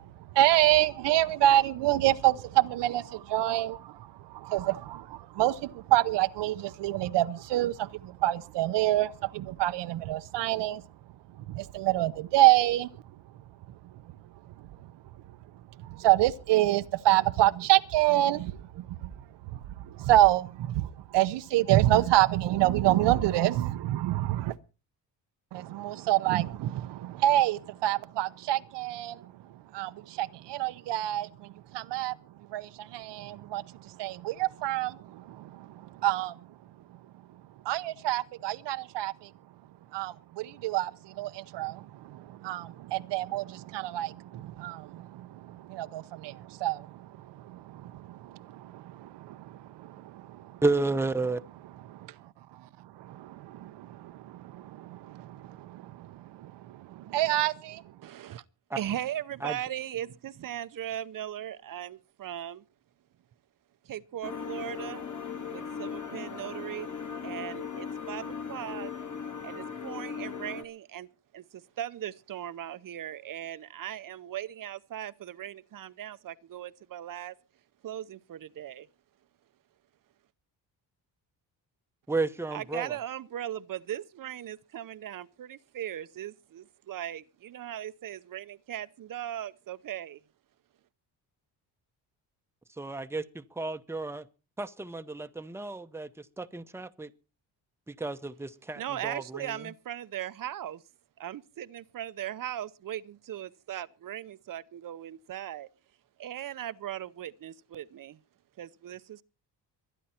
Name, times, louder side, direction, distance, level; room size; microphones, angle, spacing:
voice 1, 0.0-10.9 11.3-15.0 15.3-15.4 15.8-24.6 25.5-37.0 37.3-39.3 39.9-50.6 51.9-58.0, right 15 dB, 85° right, 0.9 m, -28 dB
voice 2, 50.6-51.4 59.4-59.6 82.1-82.9 92.8-94.3 94.6-97.1 97.9-99.7, right 3 dB, 5° right, 0.8 m, -32 dB
voice 3, 58.0-58.4 58.7-62.6 63.8-65.0 65.5-68.9 69.4-71.1 71.3-77.4 77.8-78.9 82.5-90.2 98.8-100.8 101.2-105.7 106.2-108.2 108.6-109.2, right 11 dB, 55° right, 0.7 m, -38 dB
sound 1, 64.2-70.6, left 6 dB, 45° left, 2.6 m, -38 dB
23.0 x 10.0 x 4.3 m
cardioid pair, 110°, 41 cm